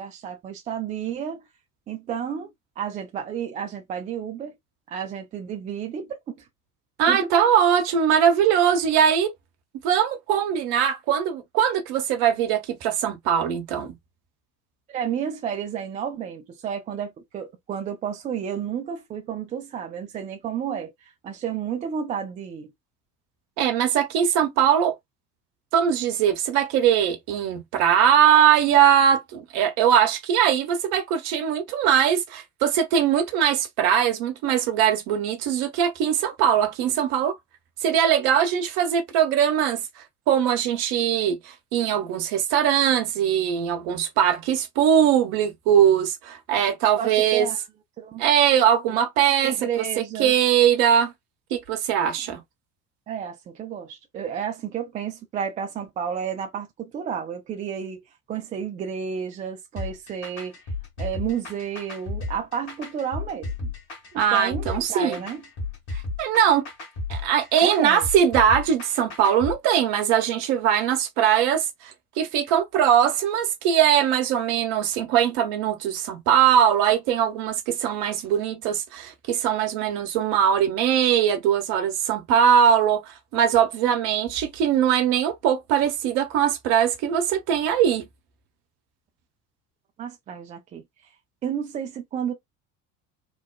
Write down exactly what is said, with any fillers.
gastar com estadia, então a gente vai, a gente vai de Uber, a gente divide e pronto. Ah, então ótimo, maravilhoso. E aí, vamos combinar, quando, quando que você vai vir aqui para São Paulo, então? É, minhas férias é em novembro, só é quando, é quando eu posso ir. Eu nunca fui, como tu sabe, eu não sei nem como é, mas tenho muita vontade de ir. É, mas aqui em São Paulo, vamos dizer, você vai querer ir em praia? Eu acho que aí você vai curtir muito mais. Você tem muito mais praias, muito mais lugares bonitos do que aqui em São Paulo. Aqui em São Paulo seria legal a gente fazer programas como a gente ir em alguns restaurantes, ir em alguns parques públicos, é, talvez é, alguma peça que você queira. O que que você acha? É assim que eu gosto. Eu- É assim que eu penso para ir para São Paulo, é na parte cultural. Eu queria ir conhecer igrejas, conhecer é, museu, a parte cultural mesmo. Ah, Então, então na praia, sim. né? Não, a- e na É, cidade de São Paulo não tem, mas a gente vai nas praias que ficam próximas, que é mais ou menos cinquenta minutos de São Paulo. Aí tem algumas que são mais bonitas, que são mais ou menos uma hora e meia, duas horas de São Paulo. Mas obviamente que não é nem um pouco parecida com as praias que você tem aí. nas praias aqui. Eu não sei se quando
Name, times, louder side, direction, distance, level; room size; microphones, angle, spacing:
voice 1, 0.0-1.4 1.9-4.5 4.9-6.4 7.1-7.5 14.9-22.7 47.0-47.6 48.0-48.2 48.9-49.0 49.4-50.3 52.3-52.4 53.1-58.0 58.3-60.5 61.0-63.7 64.3-65.4 67.6-68.1 90.0-90.8 91.4-92.3, right 8 dB, 20° right, 0.3 m, -31 dB
voice 2, 7.0-9.3 9.8-13.9 23.6-25.0 25.7-37.4 37.8-39.8 40.3-47.5 48.2-49.5 50.2-51.1 51.5-52.4 64.1-65.2 66.2-66.7 67.1-83.0 83.3-88.0, right 9 dB, 50° right, 0.8 m, -21 dB
sound 1, 59.8-69.6, left 3 dB, 50° left, 1.5 m, -33 dB
3.0 x 2.1 x 2.2 m
figure-of-eight pair, 65°, 48 cm